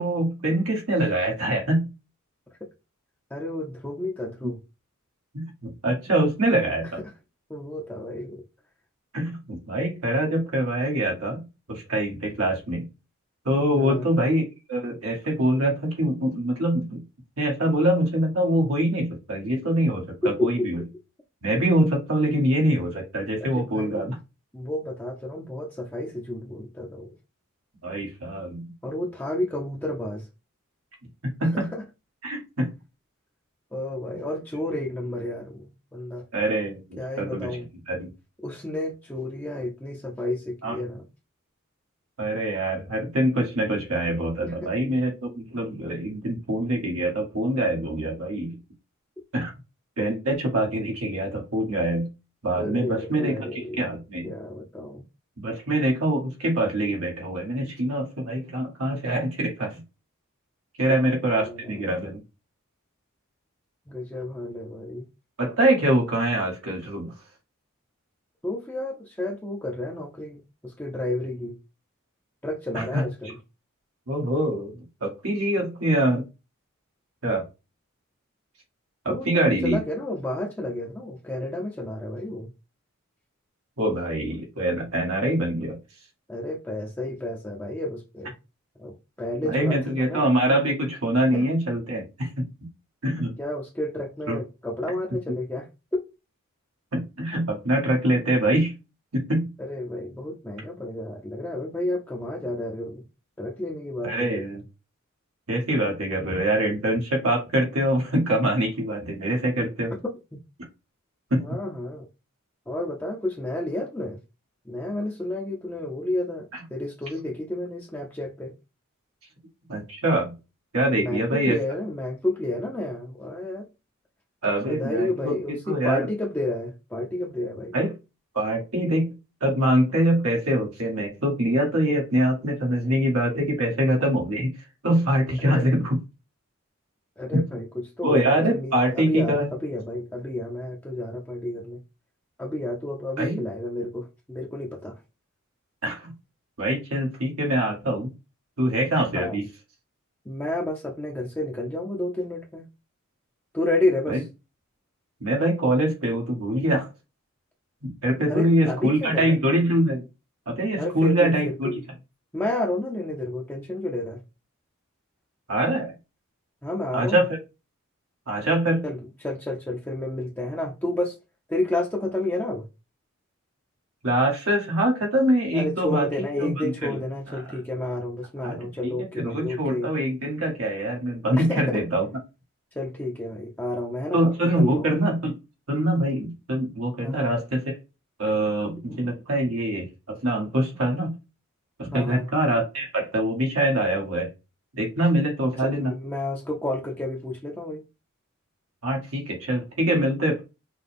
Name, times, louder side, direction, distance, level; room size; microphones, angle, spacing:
voice 1, 0.0-1.9 5.3-7.0 9.1-12.8 13.4-17.0 17.4-20.1 20.4-20.8 21.4-24.1 27.8-28.7 31.4-31.7 32.2-32.7 36.3-37.5 37.9-38.1 40.6-40.7 42.2-48.6 49.3-49.5 50.0-52.1 52.4-53.5 53.8-54.3 55.4-59.8 60.8-62.2 65.4-67.1 72.7-73.0 74.1-74.7 75.0-76.2 77.2-77.4 79.0-79.8 83.8-85.8 89.5-92.5 93.0-93.3 94.3-94.4 96.9-98.7 99.1-99.5 104.0-104.6 105.5-109.9 111.3-111.4 119.7-120.3 120.7-121.6 124.4-125.3 125.7-126.0 127.7-127.9 128.3-129.1 129.4-134.5 134.8-136.0 137.3-137.4 138.0-139.5 143.2-143.4 145.8-146.1 146.6-148.1 148.6-149.4 154.1-154.2 155.2-156.9 157.8-160.0 160.5-161.7 165.5-165.9 166.9-167.3 168.3-168.8 174.0-176.1 176.4-176.9 178.4-178.6 178.8-182.0 184.1-185.4 185.7-187.8 188.2-191.1 191.8-194.3 194.7-195.9 198.8-200.4, right 1 dB, 90° right, 1.8 m, -24 dB
voice 2, 3.3-4.6 7.5-8.4 9.2-9.3 13.8-14.1 20.4-20.5 23.5-24.1 24.5-27.1 28.8-30.3 31.4-31.8 33.7-36.3 37.0-37.7 38.4-41.1 44.4-44.7 52.6-53.8 54.2-55.0 60.9-61.1 61.4-61.9 63.9-65.1 68.4-71.6 72.4-73.4 79.1-82.5 86.3-88.3 88.8-90.3 91.3-91.4 93.2-96.0 99.6-103.1 103.4-104.4 110.3-110.4 111.4-112.1 112.7-114.2 114.7-118.5 121.0-123.7 124.7-127.8 135.4-135.8 137.2-137.7 138.0-141.8 142.4-145.0 149.1-149.4 150.2-152.7 153.5-154.2 158.3-159.4 160.8-161.8 162.3-164.2 166.6-167.2 168.8-171.2 171.5-172.6 175.5-179.9 181.4-181.8 182.7-184.2 184.6-184.9 187.0-187.4 188.9-189.1 191.9-192.3 195.6-197.8, left 1 dB, 10° left, 0.7 m, -31 dB
5.8 x 2.2 x 3.6 m
head